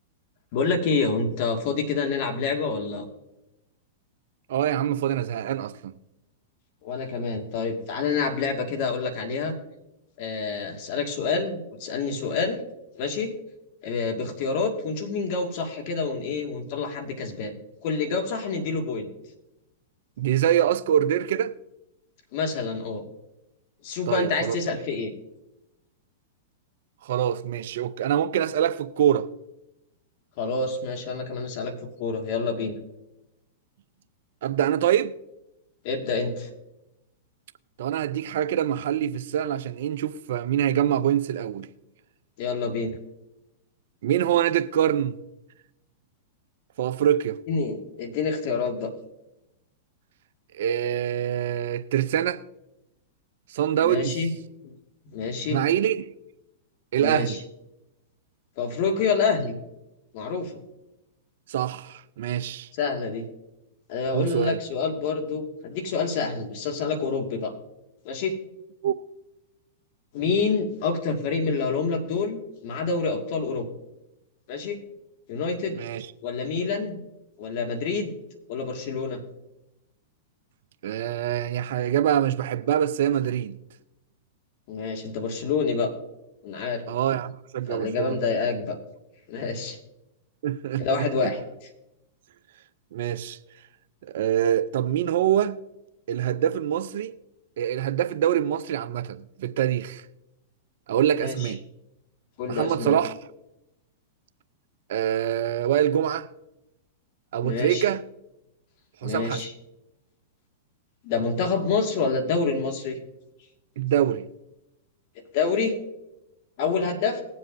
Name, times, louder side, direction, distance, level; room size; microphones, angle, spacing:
voice 1, 0.5-3.1 6.8-9.6 10.2-12.6 13.0-13.3 13.8-17.5 17.8-19.1 22.3-23.0 23.8-25.1 30.4-32.8 35.8-36.5 42.4-42.9 47.5-48.9 53.8-54.3 54.6-54.8 55.1-55.6 57.0-57.4 58.6-59.6 60.1-60.5 62.7-63.2 63.9-67.5 68.1-68.4 70.1-73.7 74.5-74.8 75.3-75.8 76.2-77.0 77.4-78.1 78.5-79.2 84.7-85.9 86.4-86.8 87.7-88.8 89.3-89.8 90.8-91.4 101.2-101.5 102.4-103.0 107.4-107.9 109.0-109.5 111.0-113.0 115.3-115.7 116.6-117.2, left 4 dB, 55° left, 1.9 m, -27 dB
voice 2, 4.5-5.9 20.2-21.5 24.1-24.6 27.0-29.3 34.4-35.1 37.8-41.7 44.0-45.2 46.8-47.4 50.6-52.4 53.5-54.2 55.5-56.0 56.9-57.4 61.5-62.7 64.1-64.6 68.8-68.9 75.8-76.1 80.8-83.6 86.9-88.2 90.4-91.3 92.9-93.4 94.0-95.6 96.1-97.1 97.6-100.0 100.9-101.6 102.5-103.1 104.9-106.3 107.3-108.0 109.0-109.4 113.8-114.3, right 10 dB, 65° right, 0.5 m, -25 dB
20.0 x 7.6 x 2.6 m
hypercardioid pair, 115°, 0 cm